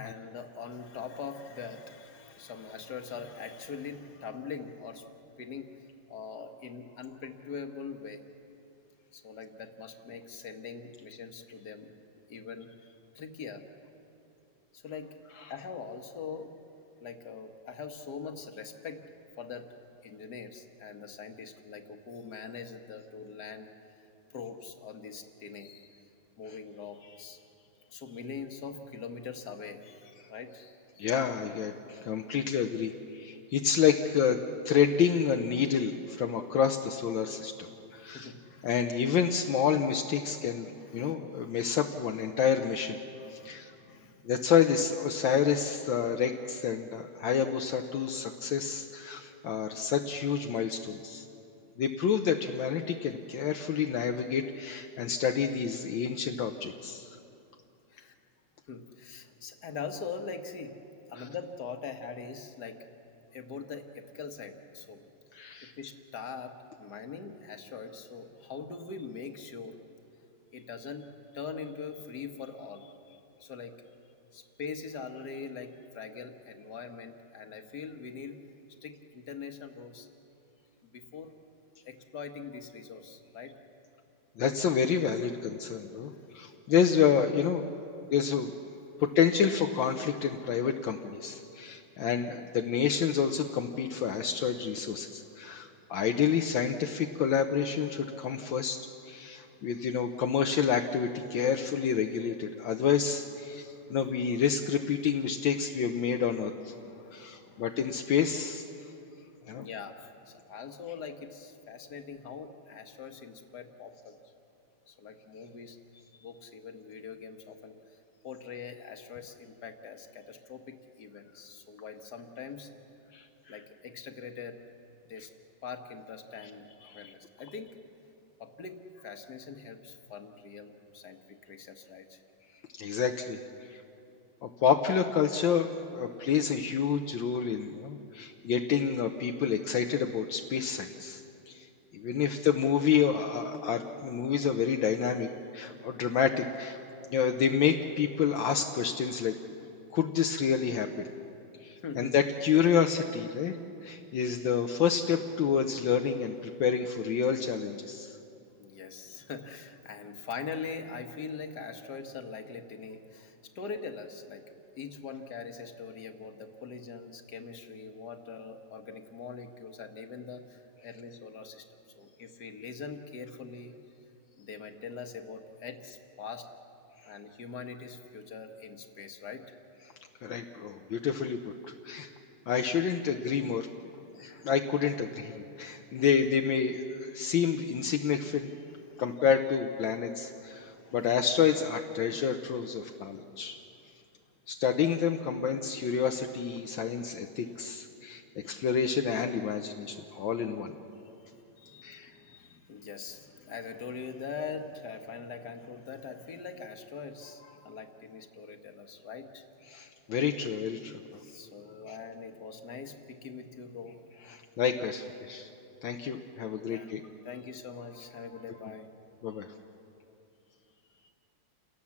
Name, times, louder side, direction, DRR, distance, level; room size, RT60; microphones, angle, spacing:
voice 1, 0.0-5.1 5.4-8.2 9.1-11.9 12.3-12.7 13.2-13.6 14.7-15.2 15.5-16.5 17.0-19.0 19.4-19.7 20.0-23.7 24.0-26.0 26.4-27.5 27.9-31.1 32.0-32.1 38.0-38.7 40.8-41.6 43.2-44.2 57.9-58.2 58.7-60.7 61.1-62.8 63.3-65.0 65.6-66.5 66.8-69.8 70.5-73.7 74.3-78.4 78.8-80.1 80.8-81.3 81.8-83.5 86.1-86.6 88.0-88.1 88.9-89.0 95.2-95.7 99.3-99.6 103.5-104.0 106.8-107.8 108.8-114.2 114.9-115.8 116.2-117.8 118.2-122.7 123.5-124.6 125.1-125.3 125.6-127.8 128.4-132.2 142.1-142.2 145.6-145.8 151.8-152.2 158.5-171.7 171.9-173.8 174.4-176.5 177.1-179.6 184.3-184.5 185.5-186.0 187.2-187.4 188.8-189.0 189.9-190.0 190.3-191.1 198.4-198.5 200.2-200.3 200.9-209.4 211.2-214.0 216.6-216.9 217.3-218.9 220.9-221.1, left 5 dB, 55° left, 6 dB, 1.8 m, -43 dB
voice 2, 31.0-34.4 34.7-38.3 38.6-43.0 43.3-43.7 44.2-51.2 51.8-57.2 65.3-65.7 84.4-87.7 88.1-88.5 89.0-98.8 99.1-106.7 107.1-108.6 109.5-109.7 123.1-123.3 126.9-127.1 132.7-133.4 133.7-133.8 134.4-135.7 135.9-141.2 141.5-141.7 141.9-146.8 147.1-149.3 149.9-151.1 151.6-153.6 153.8-158.2 180.2-181.4 181.8-182.1 182.5-183.7 184.1-188.5 189.0-193.6 194.5-200.7 201.8-202.1 209.7-211.0 214.3-215.5 215.8-217.0 219.2-219.5, left 7 dB, 75° left, 5 dB, 1.5 m, -28 dB
28.5 x 18.0 x 7.2 m, 2.7 s
omnidirectional pair, 2.1 m